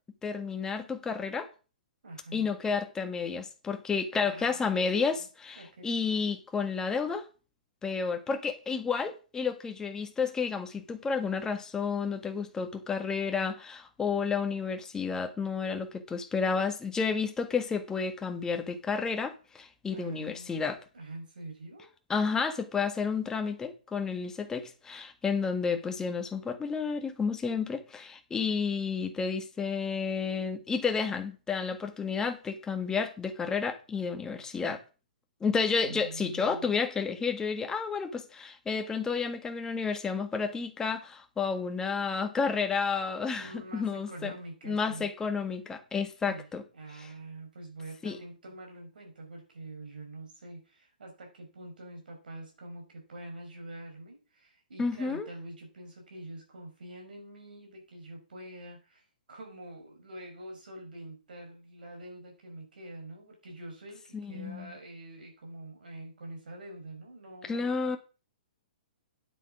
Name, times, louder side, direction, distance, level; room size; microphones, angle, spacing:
voice 1, 0.2-1.5 2.3-7.3 7.8-20.8 22.1-34.8 35.4-44.3 44.6-46.6 47.0-47.1 48.0-48.2 54.8-55.3 64.1-64.7 67.5-68.0, left 5 dB, 10° left, 1.6 m, -31 dB
voice 2, 2.0-2.5 4.1-5.3 5.5-6.0 19.9-20.6 20.9-21.9 35.8-36.7 43.3-45.3 46.3-46.5 46.7-68.0, right 1 dB, 75° right, 5.1 m, -45 dB
9.6 x 8.1 x 4.9 m
hypercardioid pair, 125°, 5 cm